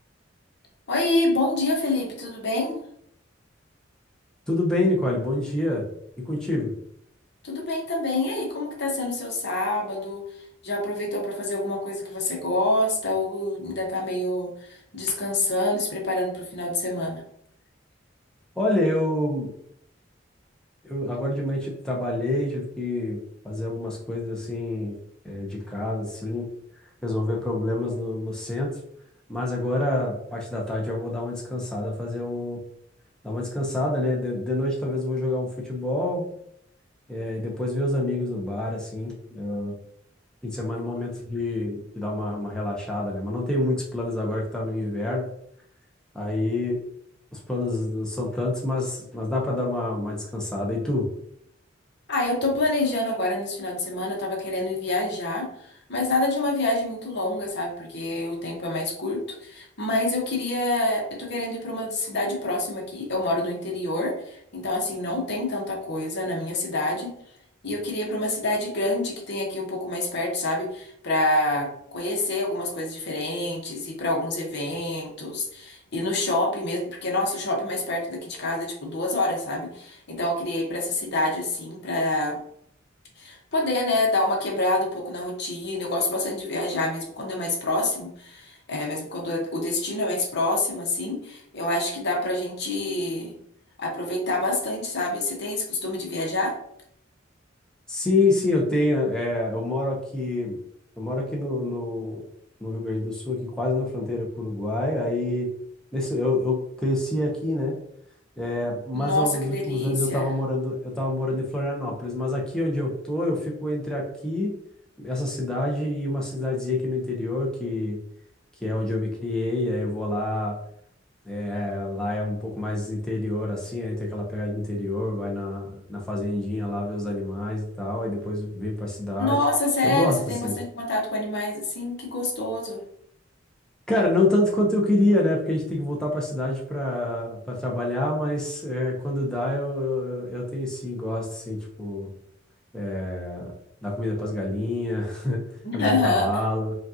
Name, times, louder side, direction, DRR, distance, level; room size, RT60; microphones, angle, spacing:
voice 1, 0.9-2.8 7.4-10.2 10.6-17.2 52.1-67.1 67.6-82.4 83.2-93.3 93.8-96.5 108.9-110.3 129.2-132.8 145.6-146.3, left 2 dB, 60° left, 0 dB, 1.0 m, -27 dB
voice 2, 4.5-5.8 6.2-6.7 18.6-19.5 20.8-23.2 23.4-24.9 25.2-26.5 27.0-28.7 29.3-32.6 33.2-36.3 37.1-39.7 40.4-45.2 46.1-46.8 47.3-51.1 97.9-100.6 101.0-102.2 102.6-105.5 105.9-107.7 108.4-114.5 115.0-118.0 118.6-120.5 121.3-129.4 129.8-130.2 130.4-130.5 133.9-142.1 142.7-143.5 143.8-145.4 145.7-146.7, left 1 dB, 5° left, -3 dB, 0.7 m, -27 dB
5.1 x 2.4 x 2.7 m, 0.68 s
head